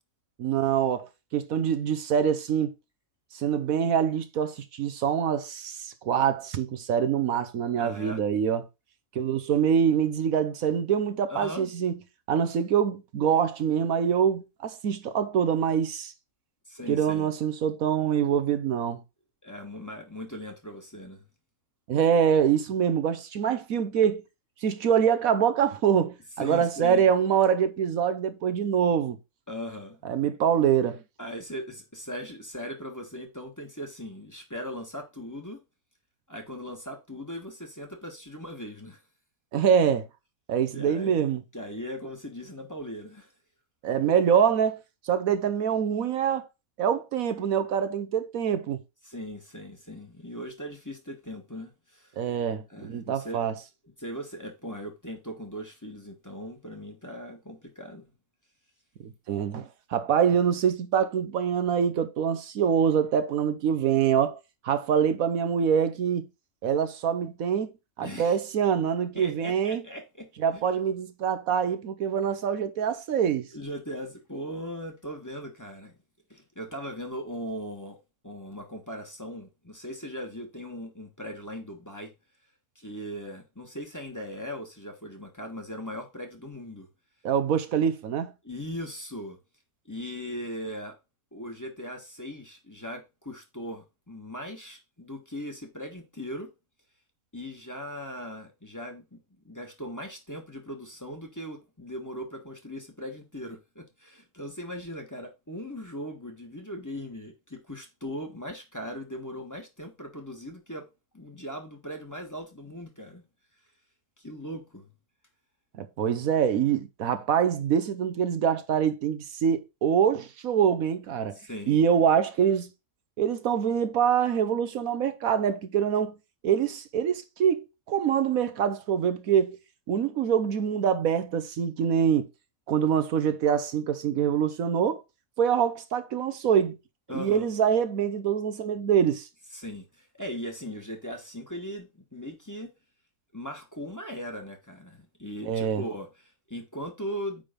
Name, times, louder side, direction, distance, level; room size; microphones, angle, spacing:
voice 1, 0.4-2.7 3.3-8.6 9.1-12.0 12.3-16.1 16.9-19.0 21.9-24.2 24.6-29.2 30.0-31.0 39.5-40.1 40.5-41.4 43.8-44.8 45.1-46.5 46.8-48.8 52.2-53.5 59.0-64.4 64.6-66.3 66.6-67.7 68.0-69.8 70.4-73.5 87.2-88.3 115.8-121.4 121.7-122.7 123.2-126.1 126.4-129.6 129.9-132.3 132.7-135.0 135.4-136.8 137.1-139.3 145.4-145.8, right 8 dB, 75° right, 1.2 m, -25 dB
voice 2, 7.8-8.2 11.3-11.7 16.7-17.3 19.4-21.3 26.4-27.1 29.5-30.0 31.2-35.6 36.3-39.0 40.7-41.2 41.5-43.3 49.0-52.1 52.7-53.5 54.0-58.1 68.0-68.4 69.1-70.3 70.5-70.6 73.5-76.0 76.3-78.0 78.2-82.1 82.7-86.9 88.4-89.4 89.8-90.9 91.3-96.5 97.3-99.2 99.4-110.8 111.1-113.2 114.2-114.8 121.3-121.8 137.1-137.5 139.5-142.7 143.3-147.4, equal, 15° left, 1.5 m, -39 dB
9.0 x 3.6 x 5.1 m
omnidirectional pair, 1.5 m